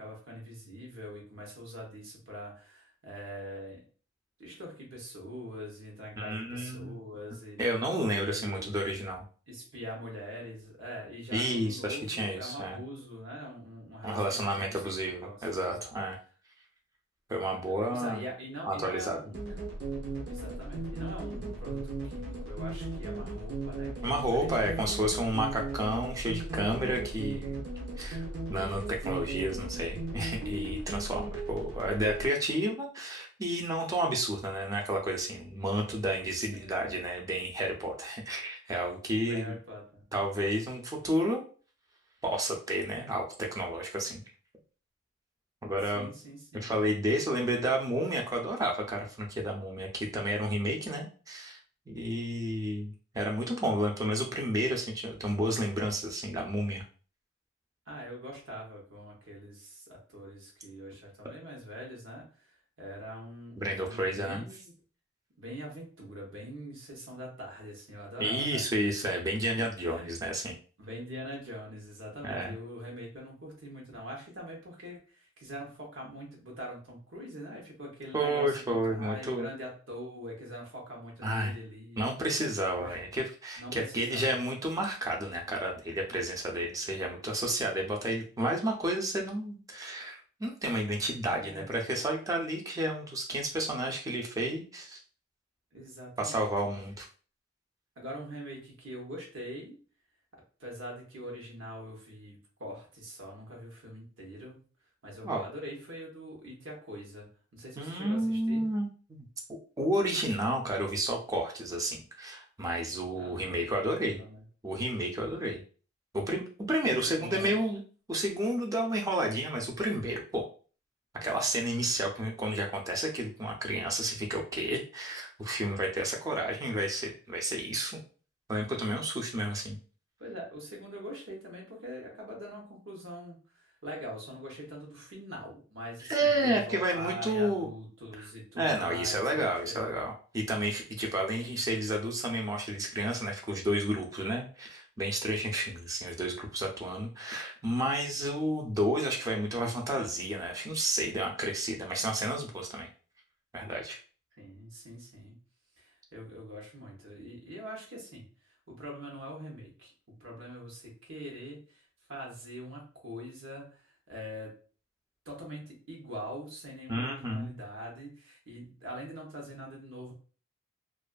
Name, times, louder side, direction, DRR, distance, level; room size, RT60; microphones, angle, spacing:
voice 1, 0.0-3.8 4.4-7.6 8.1-8.7 9.5-14.9 15.2-15.8 17.5-19.4 20.3-24.5 36.5-37.0 39.2-40.0 45.9-46.7 47.4-47.5 57.9-64.6 65.4-69.1 69.5-70.2 70.8-82.1 82.8-83.1 83.6-84.4 91.2-91.7 95.7-96.5 98.0-99.8 100.6-104.7 105.0-108.6 113.1-114.4 116.8-117.5 130.2-139.9 141.1-141.4 154.4-155.4 155.8-159.9 160.2-161.8 162.1-164.5 165.3-170.1, equal, 85° right, -1 dB, 0.9 m, -43 dB
voice 2, 6.2-7.0 7.6-9.2 11.3-12.8 14.0-16.2 17.3-18.2 18.6-19.2 24.0-27.6 28.0-28.2 28.5-39.5 40.1-41.4 42.2-44.2 45.6-46.1 46.6-51.6 51.9-56.8 63.6-64.4 68.2-70.5 72.2-72.5 78.1-79.5 81.2-81.5 82.0-95.0 96.2-97.1 105.2-105.4 107.8-109.2 109.8-114.2 114.6-115.6 116.1-116.4 116.7-117.8 118.1-120.4 121.1-128.0 128.5-129.8 136.0-137.7 138.2-138.3 138.6-152.9 153.5-154.0 166.9-167.5, right 1 dB, 20° right, 1 dB, 0.5 m, -31 dB
sound 1, 19.3-32.3, right 2 dB, 60° right, 0.7 m, -37 dB
2.5 x 2.5 x 2.2 m, 0.39 s
head